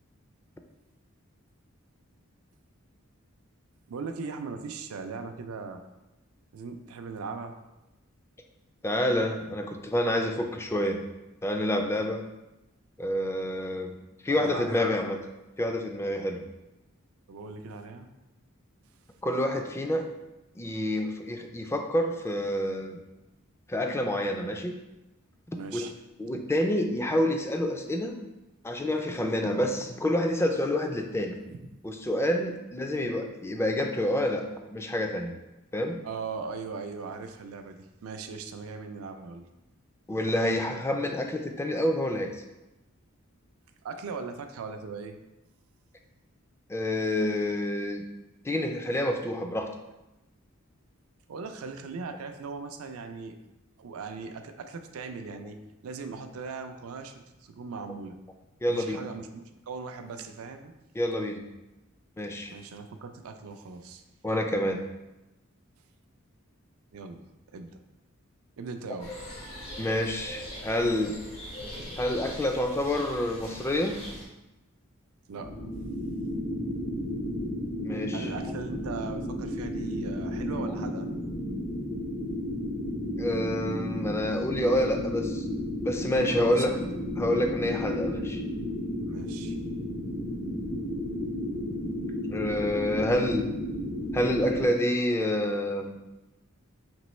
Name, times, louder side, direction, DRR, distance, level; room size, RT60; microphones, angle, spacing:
voice 1, 3.9-5.8 6.5-7.6 14.3-15.0 17.3-18.1 25.5-25.9 31.5-31.8 36.0-39.5 43.8-45.2 51.3-53.3 53.8-58.2 58.7-60.7 62.5-64.0 66.9-67.2 67.5-67.7 68.6-69.1 75.3-75.5 78.1-81.1 86.2-86.7 89.1-89.6, right 4 dB, 80° right, 7 dB, 0.4 m, -39 dB
voice 2, 8.8-11.0 11.4-12.2 13.0-13.9 14.2-15.2 15.6-16.5 19.2-20.1 20.6-23.0 23.7-24.8 25.7-25.9 26.2-28.2 28.6-31.4 31.8-35.4 35.7-36.0 40.1-42.4 46.7-48.0 48.4-49.7 58.6-59.0 61.0-61.5 62.2-62.5 64.2-64.8 69.8-71.2 72.0-74.0 77.8-78.3 83.2-85.4 85.8-86.7 87.2-88.4 92.3-93.4 94.1-95.9, left 1 dB, 10° left, 4 dB, 0.3 m, -28 dB
sound 1, 69.0-74.2, equal, 80° left, 1.3 m, -41 dB
sound 2, 75.3-94.7, left 1 dB, 60° left, 1.1 m, -33 dB
5.2 x 2.9 x 3.1 m, 0.99 s
head